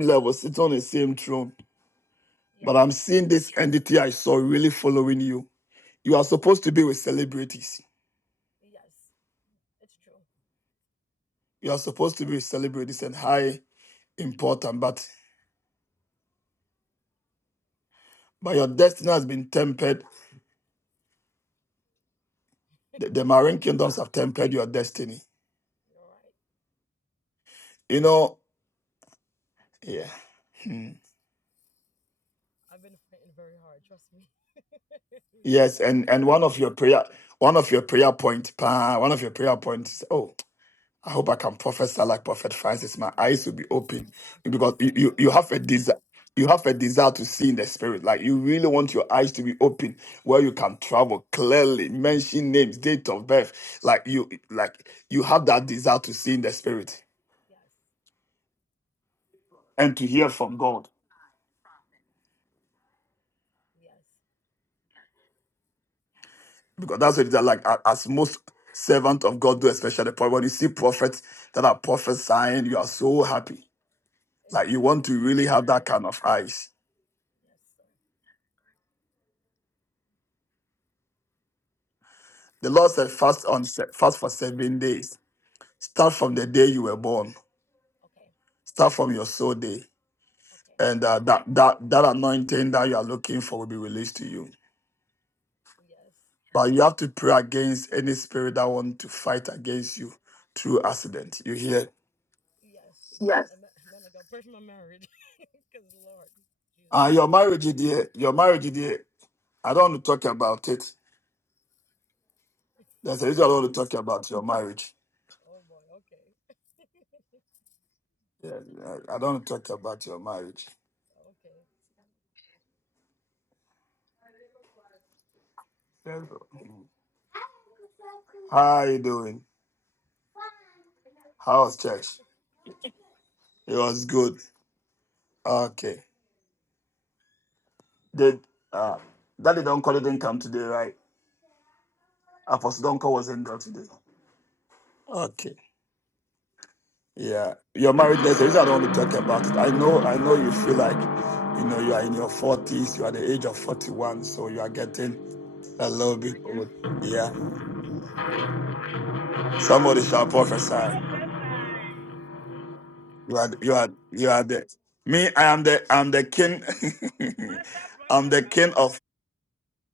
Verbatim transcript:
level, sitting on the same throne. But I'm seeing this entity I saw really following you. You are supposed to be with celebrities. Yes, it's true. You are supposed to be with celebrities and high important, but but your destiny has been tempered. The, the marine kingdoms have tempered your destiny. You're right. You know, yeah. Hmm. I've been fighting very hard, trust me. Yes, and and one of your prayer, one of your prayer point, pa, one of your prayer points. Oh, I hope I can prophesy like Prophet Francis. My eyes will be open because you you, you have a desire. You have a desire to see in the spirit. Like you really want your eyes to be open where you can travel clearly, mention names, date of birth. Like you like you have that desire to see in the spirit Yes. and to hear from God. Yes. Because that's what it is. Like a- as most servants of God do, especially the prophet. When you see prophets that are prophesying, you are so happy. Like you want to really have that kind of eyes. Yes, sir. The Lord said, fast on se- fast for seven days. Start from the day you were born. Okay. Start from your soul day. Okay. And uh, that that that anointing that you are looking for will be released to you. Yes. But you have to pray against any spirit that want to fight against you through accident. You hear? Yes. Yes. And then, then I got pray for my marriage. Because Lord, Jesus. Uh, your marriage, dear, your marriage, dear. I don't want to talk about it. There's a reason I don't want to talk about your marriage. Oh boy, okay. Yeah, I I don't want to talk about your marriage. Okay. Yes. How are you doing? How was church? It was good. Okay. Did uh Daddy Donko didn't come today, right? Apostle Donko wasn't there today. Okay. Yeah. Your marriage, there's a reason I don't want to talk about it. I know I know you feel like, you know, you are in your forties, you are the age of forty-one, so you are getting a little bit old. Yeah. Somebody shall prophesy. You are you are you are the me, I am the I'm the king. I'm the king of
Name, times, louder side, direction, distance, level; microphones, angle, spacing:
voice 1, 0.0-1.5 2.6-5.4 6.0-7.8 11.6-13.6 14.2-15.1 18.4-20.0 23.1-25.2 27.9-28.3 29.8-30.2 30.6-30.9 35.4-37.1 37.4-40.3 41.0-44.0 44.5-46.0 46.4-54.7 55.1-57.0 59.8-60.8 66.8-68.4 68.7-73.6 74.5-76.7 82.6-85.1 86.0-87.3 88.8-89.8 90.8-94.5 96.5-100.1 100.6-101.9 103.2-103.5 106.9-109.0 109.6-110.9 113.0-114.9 118.4-120.7 126.1-126.3 127.3-127.5 128.0-129.4 130.4-130.5 131.4-132.1 133.7-134.4 135.4-136.0 138.1-138.4 138.7-139.0 139.4-140.9 142.5-143.9 145.1-145.5 147.2-151.0 151.6-155.2 155.8-156.7 157.0-157.4 159.6-160.9 163.3-163.9 164.1-164.6 165.1-167.6 168.1-169.0, left 2 dB, 15° left, 0.8 m, -22 dB
voice 2, 8.6-8.9 9.5-10.3 22.9-23.6 25.9-26.3 32.7-36.0 43.1-45.5 57.5-57.7 63.7-64.0 74.4-75.4 77.4-77.9 88.0-88.3 90.5-90.8 95.8-96.1 102.6-106.4 106.8-107.1 113.3-113.4 115.4-116.3 116.8-117.4 118.5-118.6 119.0-119.1 121.1-121.7 155.6-156.0 156.6-156.7 158.1-158.4 159.3-160.2 168.0-168.1, left 3 dB, 40° left, 8.0 m, -54 dB
sound 1, 148.0-163.7, left 3 dB, 65° left, 2.0 m, -29 dB
voice 3, 160.7-162.1 167.4-169.0, right 5 dB, 35° right, 3.9 m, -37 dB
head